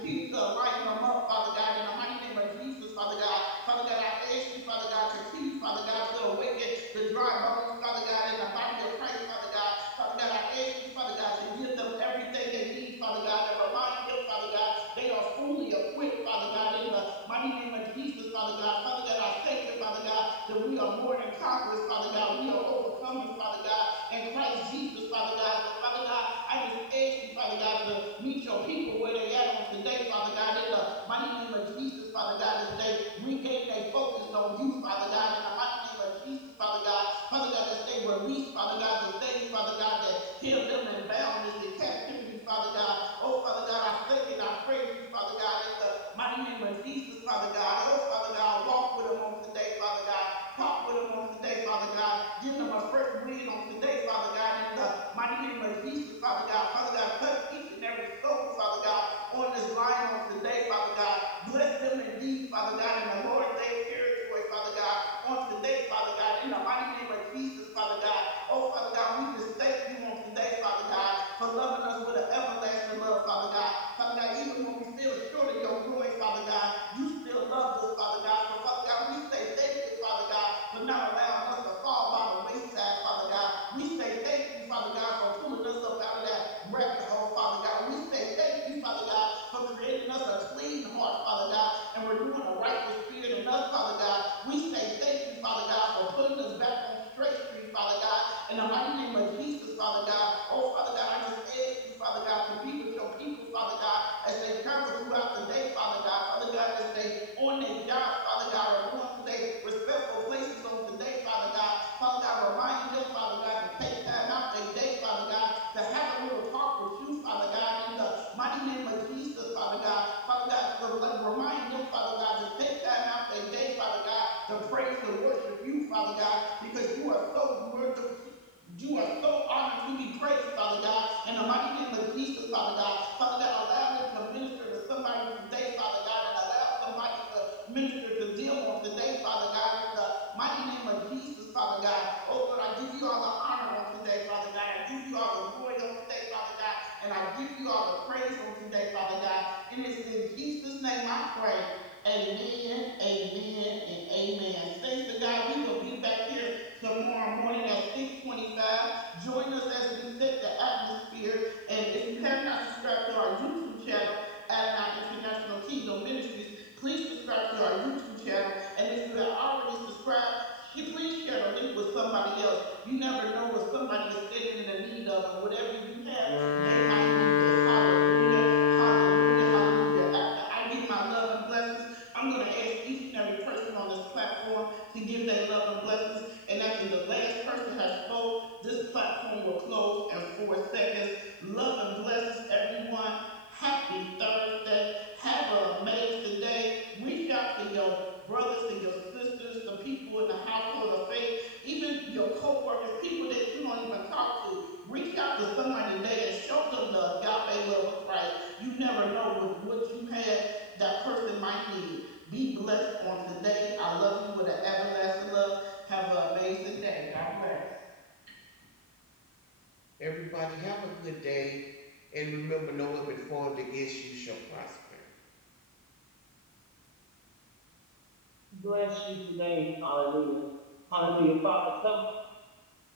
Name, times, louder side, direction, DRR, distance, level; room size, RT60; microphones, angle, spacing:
voice 1, 0.0-128.1 128.6-149.4 149.7-151.7 152.0-188.3 188.6-198.0 198.2-204.6 204.8-217.6, right 1 dB, 70° right, -3 dB, 1.2 m, -31 dB
Wind instrument woodwind instrument, 176.2-180.4, left 8 dB, 85° left, 0.3 m, -24 dB
voice 2, 220.0-221.6 222.1-225.0, left 1 dB, 45° left, 0 dB, 0.6 m, -36 dB
voice 3, 228.5-230.4 230.9-232.0, right 1 dB, 45° right, -1 dB, 0.6 m, -29 dB
5.1 x 2.2 x 4.6 m, 1.2 s
head